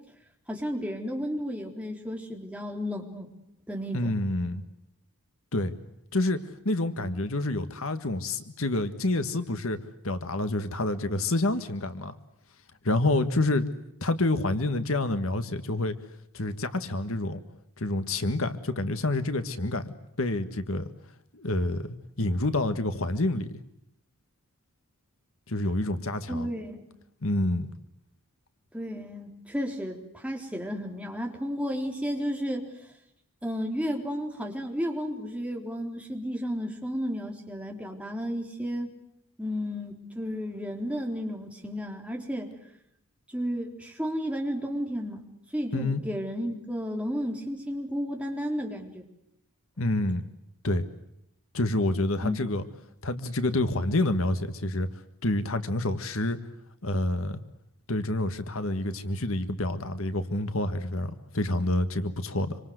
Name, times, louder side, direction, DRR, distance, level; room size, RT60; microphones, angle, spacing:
voice 1, 0.5-3.3 3.7-4.2 26.3-26.8 28.7-32.7 33.4-38.9 39.4-42.5 43.3-45.2 45.5-49.1 52.2-52.5, equal, 5° right, 1 dB, 3.9 m, -33 dB
voice 2, 3.9-4.6 5.5-5.7 6.1-6.4 6.7-9.8 10.0-12.2 12.8-13.7 14.0-16.0 16.3-17.4 17.8-20.9 21.3-23.6 25.5-26.5 27.2-27.7 45.7-46.0 49.8-50.2 50.6-50.8 51.5-52.6 53.0-54.9 55.2-56.4 56.8-57.4 57.9-62.6, left 2 dB, 65° left, 10 dB, 1.8 m, -28 dB
26.5 x 26.0 x 8.0 m, 0.78 s
head